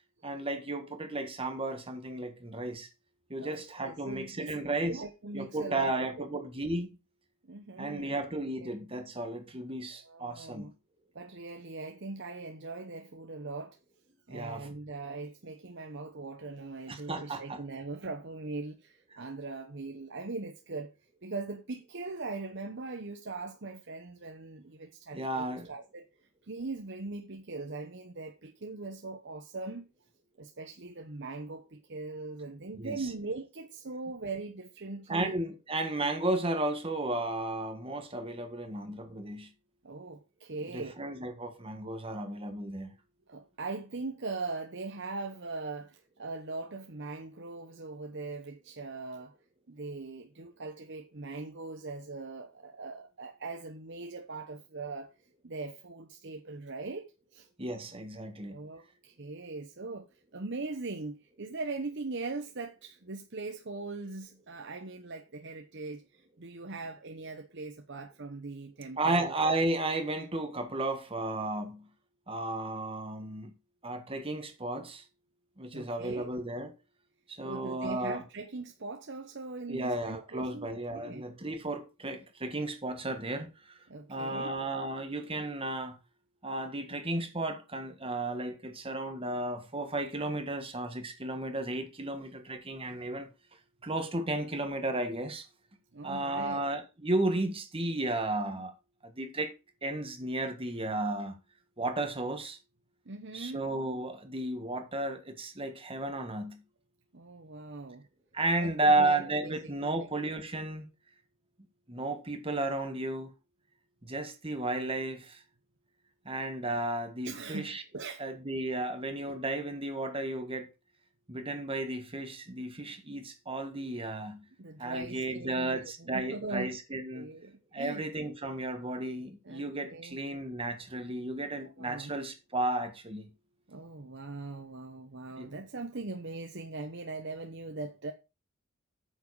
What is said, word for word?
and like you put it like sambar or something like in rice. You just have to So you mix it in just rice. You mix put it uh, up. you have to put ghee and you Mm-hmm. have to eat it. That's all. It will be s- awesome. Oh, but really, I think I enjoy their food a lot, Yeah. f- and uh, it's making my mouth water now. I do wish I can have a proper meal, Andhra meal. I mean, it's good because the pickles. I remember I used to ask my friends when even studying. I used Yeah. to ask them, "Please bring me pickles." I mean, their pickles were so awesome, especially the mango pickles, and things. They Yes. make it so very differently. And and mangoes are also uh, most available in Andhra Pradesh. Okay. Different type of mangoes are available there. Uh, I think uh, they have uh, a lot of mangroves over there, which uh, they do cultivate mangoes as a, a, a as a major part of uh, their food staple, right? Yes, exactly. Okay, so amazing. Is there anything else that this place holds? Uh, I mean, like the heritage. Do you have any other place apart from the I temple? I I went to a couple of uh, um, uh, trekking spots which is Okay. available there. Oh, do So they uh, have trekking spots also in yeah, these yeah, close by. locations? Yeah, and the Okay. three four trek, trekking spots are there. Okay. Uh, you can uh, uh, the trekking spot con- uh, like it's around uh, four five kilometers or six kilometers, eight kilometer trekking, and even close to ten kilometer, I guess. Oh, nice. Uh, you reach the uh, the trek ends near the uh, water source. Mm-hmm. So the water, it's like heaven on earth, Oh, wow. That and would be uh, an then with amazing no experience. pollution, no people around you, just the wildlife and uh, the fish. Uh, the uh, when you dive in the water, you get bitten by the fish. The fish eats all the uh, The dry algae, skin. dirts, dry, dry skin, Okay. everything from your body. You get Okay. clean naturally. You get a Wow. natural spa actually. Oh, wow, wow, wow. It That's something amazing. I mean, I never knew that. uh,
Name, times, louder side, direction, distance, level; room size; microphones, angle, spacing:
voice 1, 0.2-2.9 3.3-5.0 5.3-7.0 7.8-10.6 14.3-14.7 16.9-17.6 25.1-25.7 32.7-33.0 35.1-39.5 40.7-42.9 57.6-58.6 69.0-71.8 72.3-73.5 73.8-75.0 75.6-76.7 77.3-78.2 79.7-83.8 84.1-86.0 86.4-93.3 93.8-95.4 96.0-98.7 99.0-99.5 99.8-101.4 101.8-102.6 103.3-106.6 108.3-110.8 111.9-113.3 114.0-115.4 116.2-117.8 118.2-120.7 121.3-124.4 124.8-127.3 127.7-133.3 135.4-135.5, right 2 dB, 25° right, 1.5 m, -33 dB
voice 2, 3.4-4.5 4.8-6.3 7.5-8.2 8.6-8.7 9.9-10.7 11.1-13.8 14.3-20.9 21.2-26.1 26.4-29.9 30.4-35.4 39.8-41.0 43.3-49.4 49.7-55.1 55.4-57.5 58.5-69.3 75.7-76.3 77.4-81.2 83.9-84.5 95.9-96.6 103.1-103.7 107.1-108.1 108.6-109.6 109.9-110.1 117.2-118.2 124.6-126.8 127.1-128.1 129.4-130.2 131.6-132.1 133.7-138.1, right 3 dB, 50° right, 0.9 m, -41 dB
8.9 x 7.4 x 4.8 m
head